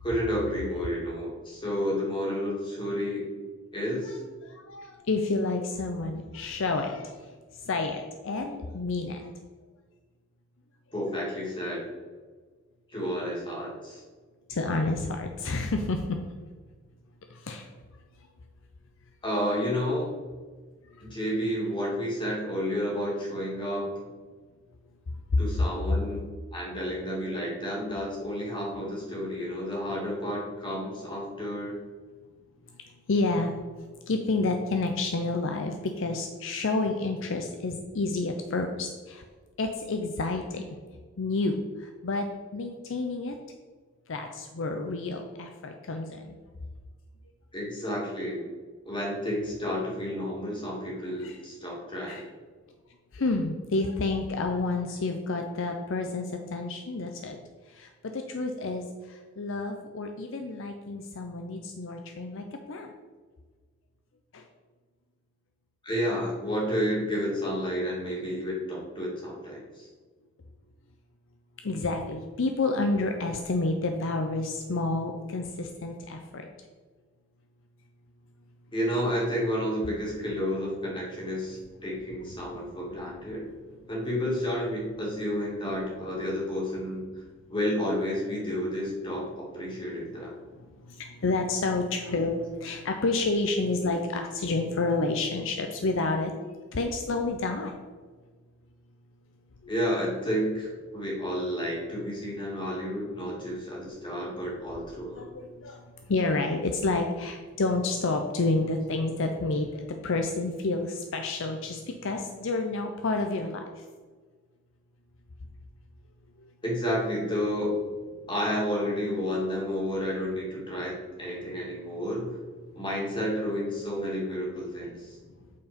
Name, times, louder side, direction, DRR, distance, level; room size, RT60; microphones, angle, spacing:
voice 1, 0.0-3.3 3.7-4.2 10.9-11.9 12.9-14.0 19.2-20.1 21.0-23.9 25.4-26.2 26.5-31.7 47.5-48.4 48.8-52.2 65.8-69.9 78.7-83.5 83.9-87.1 87.5-90.3 99.7-105.3 116.6-117.7 118.3-122.4 122.7-125.2, equal, 25° left, -4 dB, 2.4 m, -31 dB
voice 2, 4.5-7.1 7.7-9.2 14.5-16.2 17.5-17.6 25.3-25.4 33.1-33.5 34.1-39.2 39.6-40.6 41.2-41.6 42.0-42.3 42.5-43.3 44.1-46.3 51.2-51.4 52.1-52.2 53.1-57.4 57.8-58.9 59.4-62.9 64.3-64.4 71.6-76.5 91.0-97.8 105.2-105.8 106.1-113.6, left 3 dB, 65° left, 5 dB, 0.6 m, -29 dB
8.3 x 4.7 x 5.1 m, 1.4 s
head